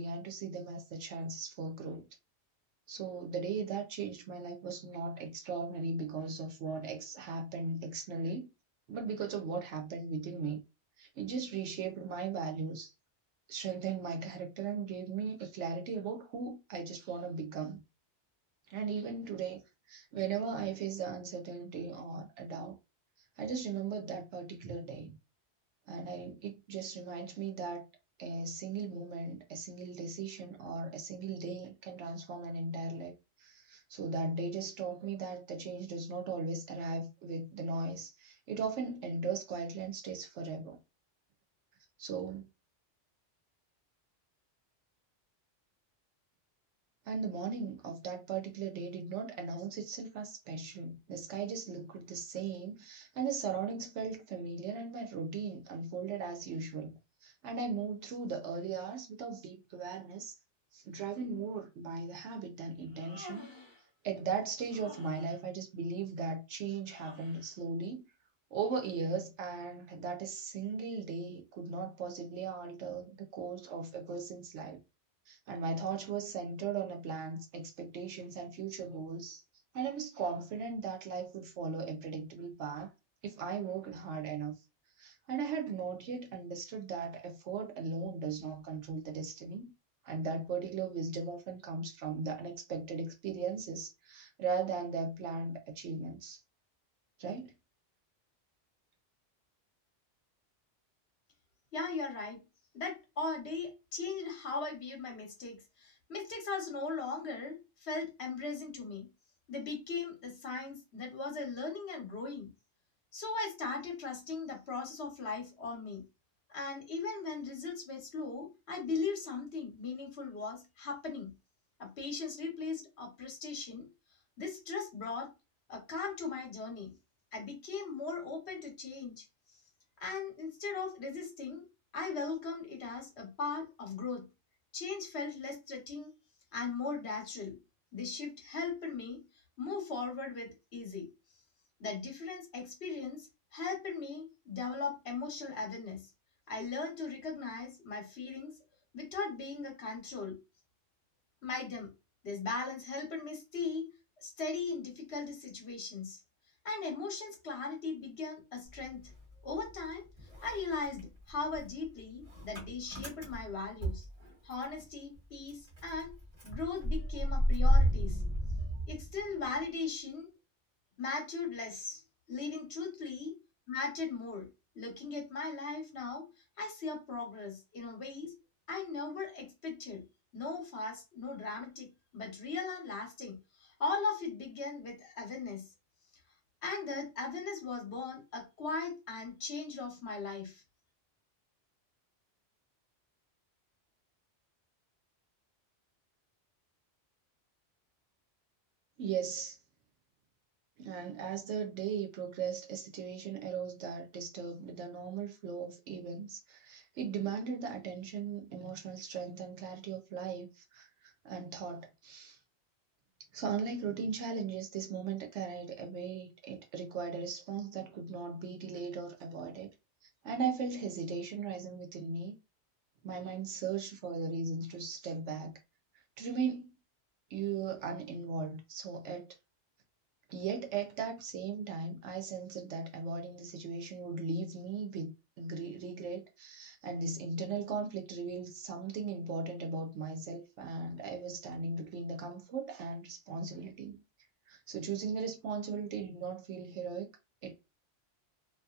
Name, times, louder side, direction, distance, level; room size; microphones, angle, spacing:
voice 1, 0.0-2.1 2.9-8.5 8.9-10.6 11.0-12.9 13.5-17.8 18.7-19.6 19.9-22.8 23.4-25.2 25.9-27.9 28.2-40.8 42.0-42.5 47.1-60.3 60.7-63.5 64.0-68.0 68.5-74.8 75.3-79.4 79.7-82.9 83.2-84.5 85.0-89.7 90.0-96.4 97.2-97.5 199.0-199.6 200.8-212.4 213.3-219.7 220.2-222.3 223.0-225.6 226.2-226.7 227.3-229.3 230.3-244.0 244.5-247.1 247.4-247.5, right 5 dB, 80° right, 0.9 m, -38 dB
Human voice, 62.8-63.9 64.7-65.4 66.9-67.6, left 1 dB, 30° left, 0.7 m, -50 dB
voice 2, 101.7-102.4 102.7-109.1 109.5-112.5 113.1-116.1 116.5-121.3 121.8-123.9 124.4-125.3 125.7-126.9 127.3-129.3 130.0-131.7 131.9-134.3 134.7-136.1 136.5-137.6 137.9-139.3 139.6-141.1 141.8-146.1 146.5-148.5 148.9-150.4 151.4-151.9 152.2-153.9 154.2-156.2 156.6-159.1 159.4-160.1 160.4-164.1 164.4-166.1 166.4-168.2 168.9-170.3 171.0-172.0 172.3-173.4 173.7-174.5 174.7-176.3 176.6-178.3 178.7-180.0 180.3-185.7 186.6-190.6, left 4 dB, 65° left, 1.2 m, -38 dB
Motor vehicle (road) / Engine starting, 158.7-159.9 160.2-164.8 165.1-165.2 165.5-169.6, equal, 30° right, 1.2 m, -32 dB
2.7 x 2.5 x 2.3 m
omnidirectional pair, 1.2 m